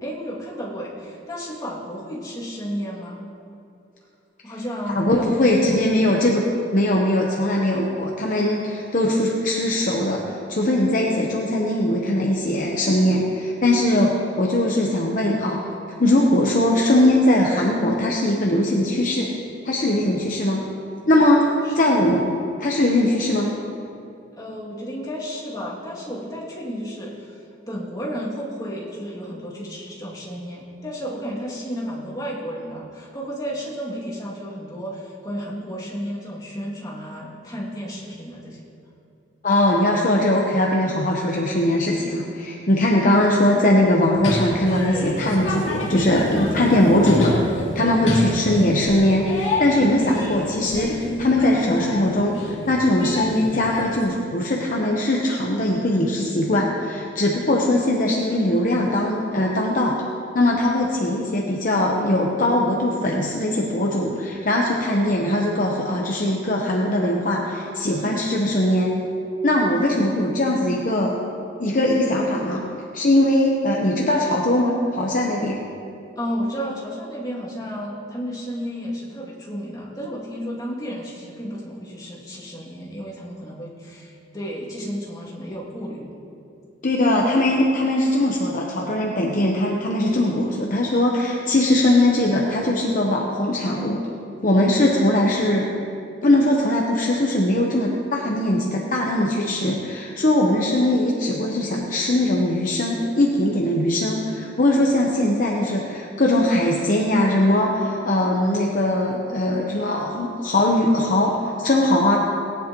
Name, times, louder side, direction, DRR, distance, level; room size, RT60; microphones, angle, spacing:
voice 1, 0.0-3.2 4.4-5.4 5.7-6.0 21.6-21.9 22.3-22.5 24.3-27.4 27.7-38.7 76.2-86.1, equal, 20° left, -6 dB, 2.4 m, -32 dB
voice 2, 4.9-6.4 6.7-15.6 16.0-19.3 19.6-20.6 21.1-22.2 22.6-23.5 39.4-47.3 47.7-60.1 60.3-68.9 69.4-71.2 71.6-72.6 72.9-75.6 86.8-94.0 94.4-95.7 96.2-112.2, left 1 dB, 45° left, -1 dB, 0.9 m, -20 dB
sound 1, 44.1-54.0, left 1 dB, 75° left, 2.3 m, -28 dB
18.0 x 10.0 x 3.0 m, 2.7 s
head